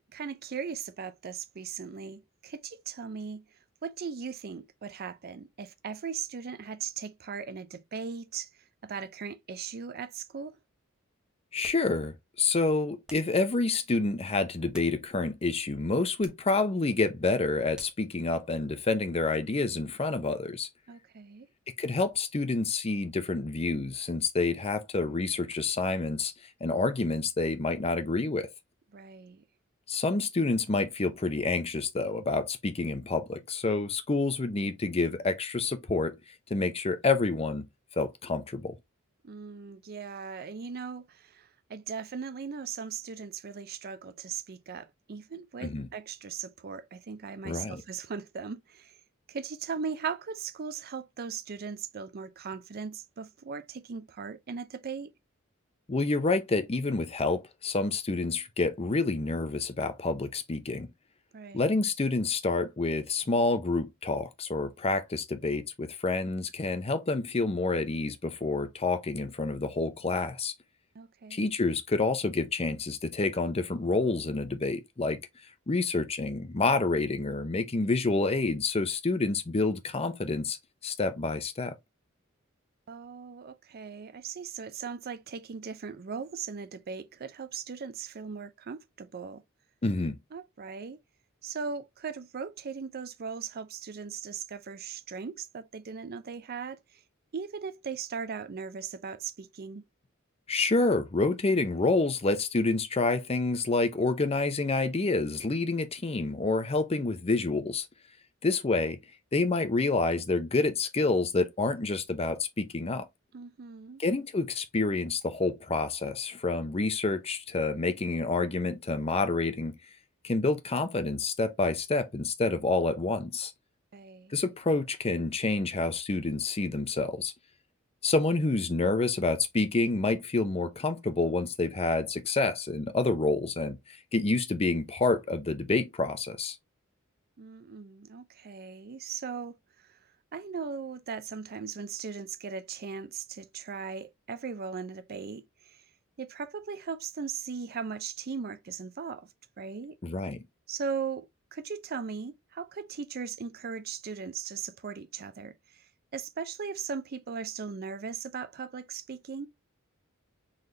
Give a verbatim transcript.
Kind of curious about this recently. Could you tell me what do you think would happen if every student had to take part in a debate about a current issue at school? Sure. So, if every student had to debate a current issue, most would probably get better at speaking up and defending their ideas in front of others. Okay. It could help students see different views since they'd have to research assignments and arguments they might not agree with. Right. Some students might feel pretty anxious, though, about speaking in public, so schools would need to give extra support to make sure everyone felt comfortable. Mm, yeah, and you know, I definitely know some students really struggle to speak up, even with Mhm. extra support. I think I myself Right. is one of them. Could you tell me how could schools help those students build more confidence before taking part in a debate? Well, you're right that even with help, some students get really nervous about public speaking. Right. Letting students start with small group talks or practice debates with friends can help them feel more at ease before talking in front of the whole class. Okay. Teachers could also give chances to take on different roles in a debate, like researching, moderating, or making visual aids, so students build confidence step by step. Oh, okay. I see. So it sounds like taking different roles in a debate could help students feel more comfortable. Mhm. All right. So could rotating those roles help students discover strengths that they didn't know they had, even if they start out nervous about speaking? Sure, rotating roles lets students try things like organizing ideas, leading a team, or helping with visuals. This way, they might realize they're good at skills that aren't just about speaking up. Mm-hmm. Getting to experience the whole process, from research to making an argument to moderating, can build confidence step by step instead of all at once. Right. This approach can change how students see themselves. Someone who's nervous about speaking might feel more comfortable once they've had success in other roles and get used to being part of the debate process. Mm-mm. Okay. So I know that sometimes when students get a chance to try every role in a debate, it probably helps them see how much teamwork is involved, right? Right. So, could you tell me how could teachers encourage students to support each other, especially if some people are still nervous about public speaking?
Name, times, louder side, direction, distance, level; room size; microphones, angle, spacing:
voice 1, 0.0-8.5 8.8-10.6 20.9-21.5 28.9-29.4 39.2-49.0 49.3-55.1 61.3-61.7 70.9-71.4 82.9-89.4 90.3-91.0 91.4-97.0 97.3-99.8 113.3-114.0 123.9-124.4 137.4-140.0 140.3-145.8 146.2-149.3 149.6-150.0 150.7-159.5, right 6 dB, 45° right, 0.5 m, -38 dB
voice 2, 11.5-20.7 21.8-26.3 26.6-28.5 29.9-36.1 36.5-37.6 38.0-38.7 45.6-45.9 47.4-47.8 55.9-60.9 61.5-70.5 71.3-75.2 75.7-80.6 80.8-81.8 89.8-90.1 100.5-107.9 108.4-109.0 109.3-113.1 114.0-119.7 120.2-123.5 124.3-127.3 128.0-136.6 150.0-150.4, left 3 dB, 30° left, 0.6 m, -28 dB
sound 1, 11.6-11.9 13.1-13.4 14.4-15.3 16.2-16.5 17.7-18.1, right 1 dB, 5° right, 0.9 m, -51 dB
3.9 x 3.3 x 2.6 m
head